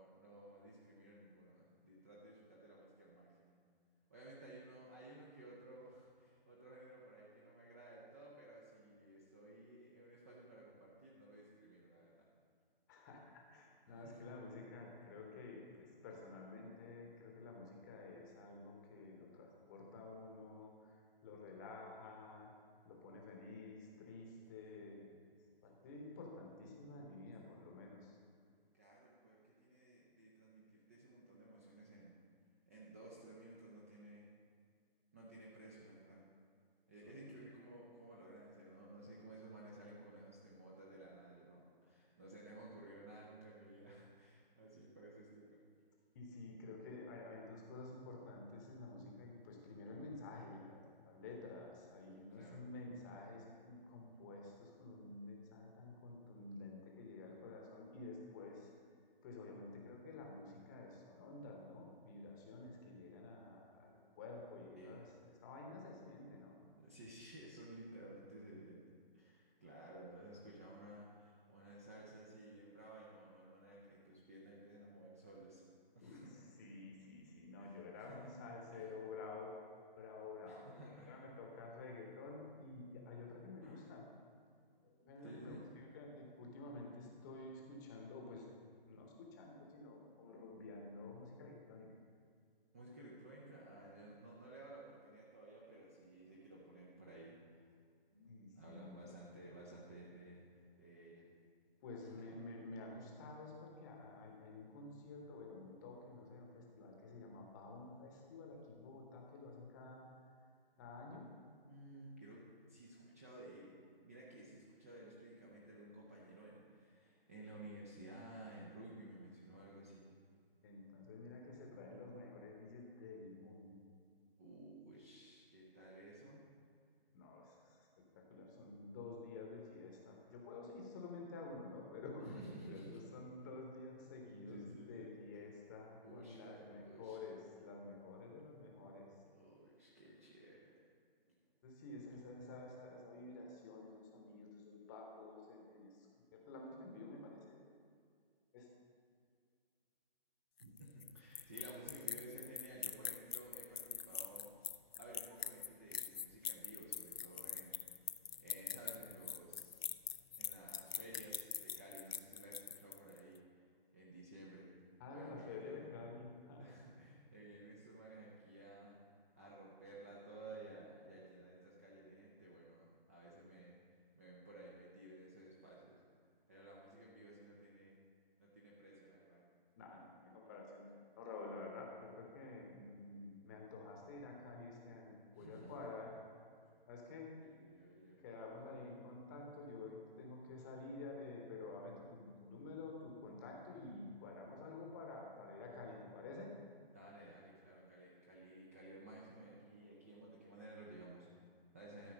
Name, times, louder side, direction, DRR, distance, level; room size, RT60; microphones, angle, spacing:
voice 1, 0.0-3.6 4.1-12.3 13.9-14.3 24.5-24.8 25.8-25.9 28.7-32.2 32.7-34.3 35.1-36.2 36.9-45.6 52.3-52.6 64.7-65.0 66.7-68.8 69.1-75.6 75.9-76.5 77.6-78.3 78.7-78.9 80.5-81.3 83.6-83.9 85.2-85.7 92.7-97.7 98.6-101.3 102.0-102.4 111.6-113.8 114.0-120.1 124.4-126.5 132.2-132.9 134.5-135.1 136.0-137.2 139.3-140.8 150.6-154.5 155.0-157.8 158.4-159.7 160.4-163.4 163.9-164.7 165.1-165.9 166.6-169.0 169.4-176.0 176.5-177.9 178.4-179.5 185.3-185.8 187.4-188.2 196.9-202.1, right 1 dB, 15° right, -5 dB, 0.5 m, -56 dB
voice 2, 12.9-22.5 22.8-25.1 25.6-28.1 37.0-37.1 46.1-58.7 59.2-65.0 65.4-66.6 76.0-79.5 80.0-84.0 85.0-88.5 88.9-91.9 98.1-99.0 101.8-110.1 110.8-111.3 120.6-123.8 127.1-132.3 132.6-139.1 141.6-147.6 148.5-148.7 165.0-166.6 179.8-186.1 186.9-187.3 188.2-196.5, left 3 dB, 20° left, 0 dB, 1.0 m, -51 dB
sound 1, 150.6-163.2, left 8 dB, 90° left, 0.5 m, -43 dB
12.5 x 4.6 x 5.1 m, 2.1 s
figure-of-eight pair, 150°, 29 cm